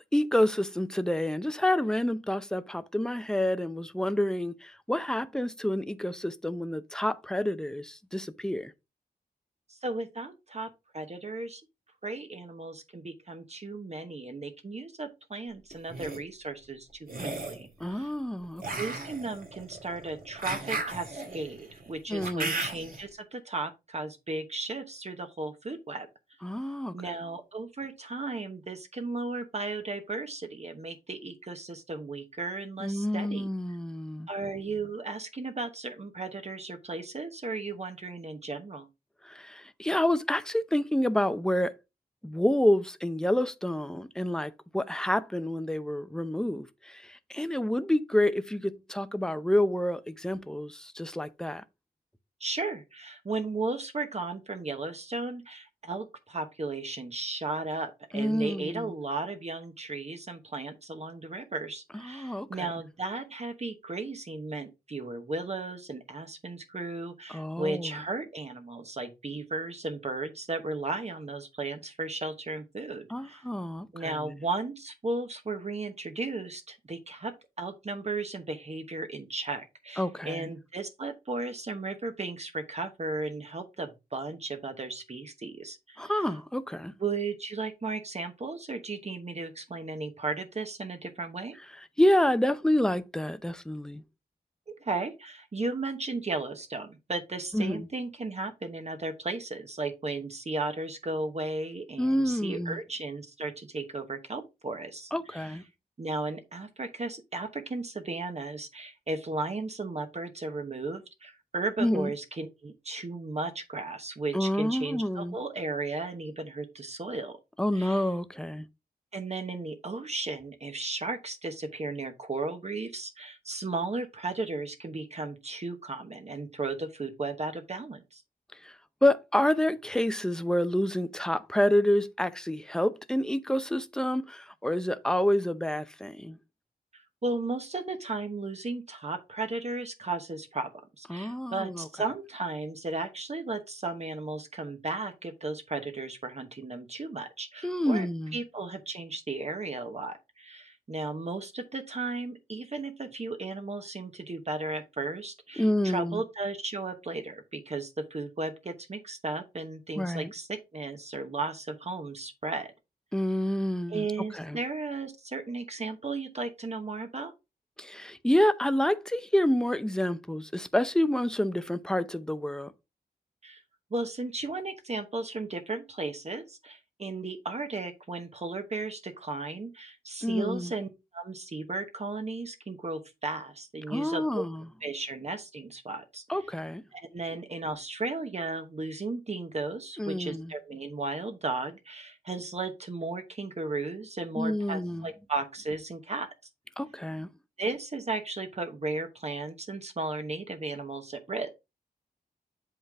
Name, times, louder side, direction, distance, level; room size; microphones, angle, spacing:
voice 1, 0.1-8.7 17.8-18.8 22.1-22.5 26.4-26.9 32.8-34.3 39.2-41.8 42.2-51.6 58.1-58.9 62.1-62.7 67.3-68.0 73.1-74.1 80.0-80.5 86.0-86.9 92.0-94.0 97.5-97.9 102.0-102.8 105.1-105.6 111.8-112.1 114.3-115.4 117.6-118.6 128.6-128.7 129.0-136.4 141.1-141.9 147.6-148.4 155.6-156.2 160.0-160.3 163.1-164.1 164.3-164.6 167.8-172.7 180.2-180.7 183.9-184.6 186.3-186.8 190.0-190.5 194.4-195.1 196.8-197.3, left 1 dB, 5° left, 0.6 m, -28 dB
voice 2, 9.7-11.6 12.0-18.1 18.7-26.1 26.9-33.5 34.3-38.9 52.4-73.5 73.9-86.4 87.0-91.6 94.7-105.6 106.0-117.4 117.7-118.0 119.1-128.2 136.9-140.7 141.0-148.1 148.3-162.7 163.9-167.3 173.4-173.6 173.9-184.4 184.8-186.2 186.9-196.3 197.6-201.5, right 3 dB, 40° right, 1.0 m, -35 dB
sound 1, 15.7-16.2 17.1-17.6 18.6-23.0, right 3 dB, 60° right, 2.0 m, -35 dB
7.9 x 3.8 x 4.6 m
wide cardioid pair, 115°, 17 cm